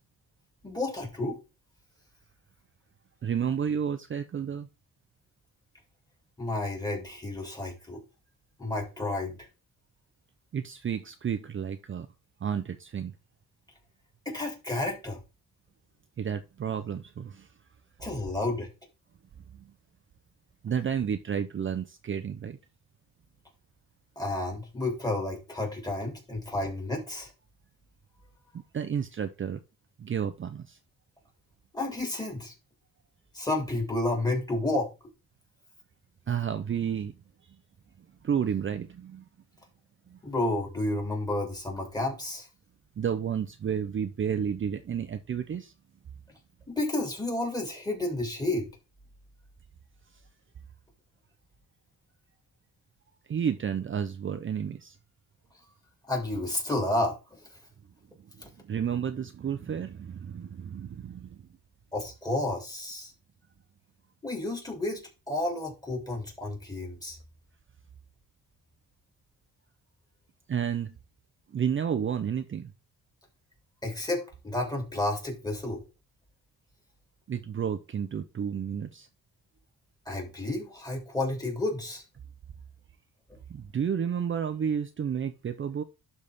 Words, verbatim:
Both are true. Remember your old cycle though? My red hero cycle. My pride. It squeaks squeaked like a haunted swing. It had character. It had problems, bro. I loved it. That time we tried to learn skating, right? And we fell like thirty times in five minutes. The instructor gave up on us. And he said, some people are meant to walk. Ah, we proved him right. Bro, do you remember the summer camps? The ones where we barely did any activities. Because we always hid in the shade. He and us were enemies. And you still are. Remember the school fair? Of course. We used to waste all our coupons on games. And we never won anything. Except that one plastic vessel. It broke into two minutes. I believe high quality goods. Do you remember how we used to make paper book?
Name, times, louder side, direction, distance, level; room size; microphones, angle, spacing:
voice 1, 0.6-1.4 6.4-8.0 8.6-9.4 14.2-15.2 18.0-18.7 24.2-27.3 31.7-32.5 33.3-34.9 40.2-42.5 46.7-48.7 56.1-57.4 61.9-63.1 64.2-65.0 65.3-67.2 73.8-75.8 80.0-82.0, left 2 dB, 10° left, 3.1 m, -31 dB
voice 2, 3.2-4.7 10.5-12.1 12.4-13.1 16.2-17.5 19.5-19.7 20.6-22.6 28.7-29.6 30.0-30.8 36.3-37.1 38.2-39.2 40.1-40.2 43.0-45.7 53.3-55.0 58.7-61.4 70.5-71.0 71.5-72.7 77.3-79.1 83.5-85.8, right 8 dB, 40° right, 0.6 m, -31 dB
12.0 x 4.2 x 3.5 m
cardioid pair, 115°, 32 cm